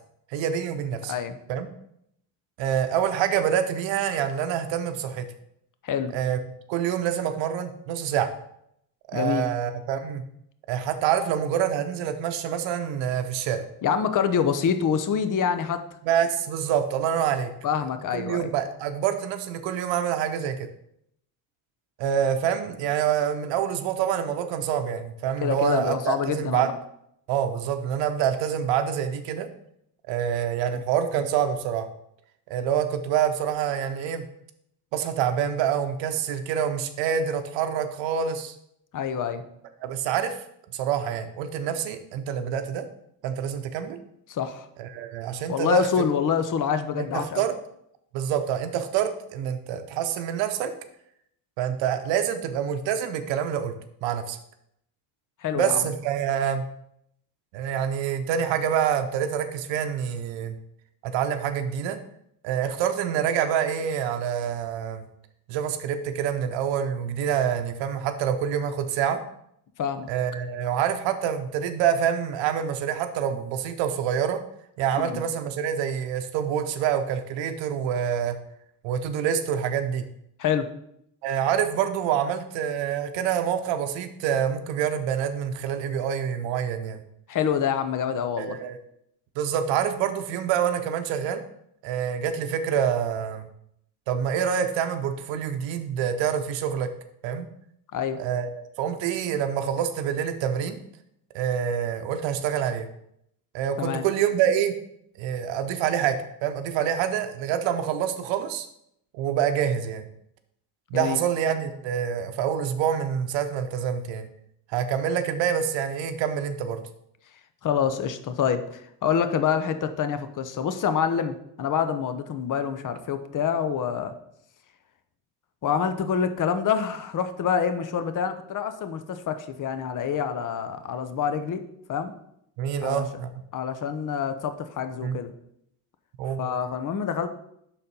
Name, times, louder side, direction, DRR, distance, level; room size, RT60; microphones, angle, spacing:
voice 1, 0.3-1.1 1.5-1.7 2.6-5.3 6.1-6.4 6.7-8.3 9.1-10.2 10.7-13.6 16.0-17.5 18.1-20.7 22.0-26.7 27.3-29.5 30.1-31.9 32.5-34.2 34.9-38.5 39.8-40.4 40.7-42.9 43.2-44.0 44.8-46.0 47.1-47.5 48.1-50.7 51.6-53.7 54.0-54.4 55.6-56.6 57.5-60.6 61.0-62.0 62.4-65.1 65.5-69.2 70.1-74.4 74.8-78.4 78.8-80.1 81.2-87.0 88.4-88.8 89.4-91.4 91.8-93.5 94.1-96.9 97.2-97.5 98.2-100.8 101.3-102.9 103.5-104.8 105.2-108.7 109.1-110.1 110.9-114.3 114.7-116.8 132.6-133.3 135.0-135.2 136.2-136.5, right 9 dB, 80° right, 8 dB, 0.8 m, -26 dB
voice 2, 1.1-1.4 5.8-6.1 9.1-9.5 13.8-15.9 17.6-18.5 25.4-26.7 38.9-39.4 44.3-44.7 45.5-47.5 55.4-55.9 69.8-70.1 75.0-75.2 80.4-80.7 87.3-88.6 97.9-98.2 103.8-104.0 110.9-111.2 117.6-124.1 125.6-131.6 131.9-132.1 132.8-133.0 133.5-135.3 136.4-137.3, left 7 dB, 45° left, 10 dB, 0.8 m, -26 dB
5.8 x 4.2 x 5.3 m, 0.74 s
supercardioid pair, 75°, 44 cm